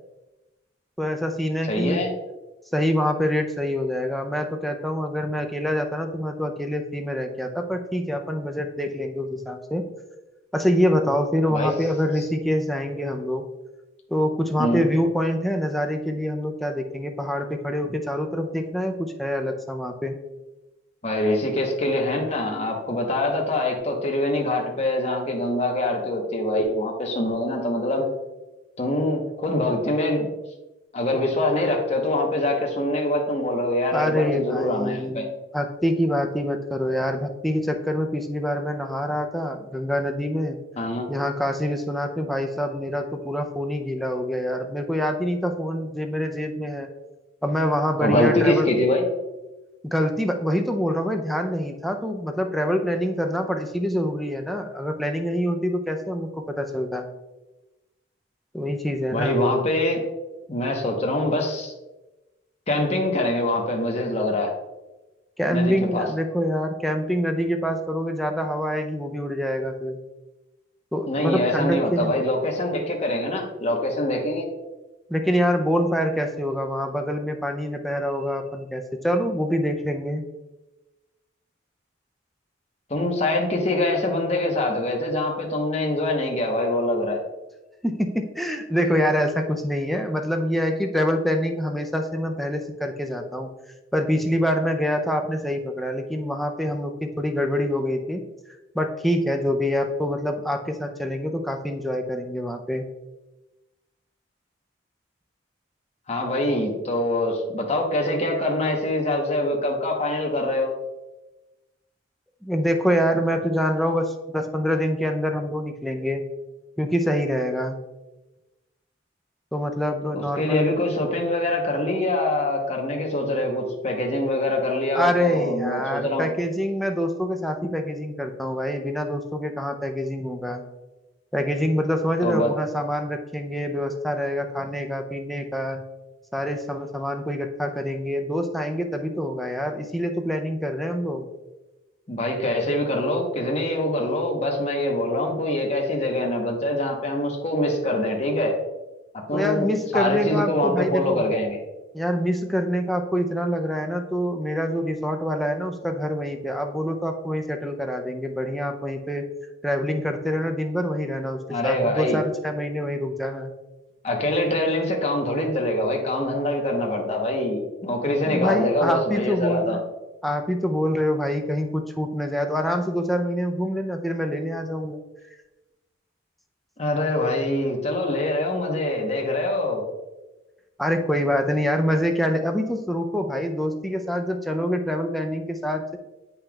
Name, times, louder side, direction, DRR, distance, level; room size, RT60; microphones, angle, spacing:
voice 1, 1.0-2.0 2.7-9.8 10.5-13.4 14.1-20.2 33.9-40.6 41.1-46.9 47.4-48.8 49.8-57.1 58.5-59.4 65.4-70.0 70.9-72.1 75.1-80.2 87.8-93.5 93.9-98.2 98.7-102.9 112.4-116.2 116.8-117.8 119.5-120.7 124.9-130.6 131.3-135.8 136.3-141.3 149.3-151.3 151.9-159.3 159.6-163.5 168.2-169.8 170.2-175.0 180.8-185.9, equal, ahead, 4 dB, 0.5 m, -25 dB
voice 2, 1.6-2.1 11.5-11.7 14.6-14.9 21.0-28.1 28.8-30.3 30.9-35.3 40.8-41.1 48.0-49.0 59.1-60.0 60.5-61.7 62.7-64.5 65.5-66.1 71.1-74.5 82.9-87.2 106.1-110.7 120.1-126.3 132.2-132.5 142.1-148.6 149.1-149.7 149.9-151.6 161.5-162.2 164.0-169.8 176.8-179.8, left 1 dB, 35° left, 1 dB, 1.0 m, -24 dB
8.6 x 5.5 x 2.3 m, 1.1 s
head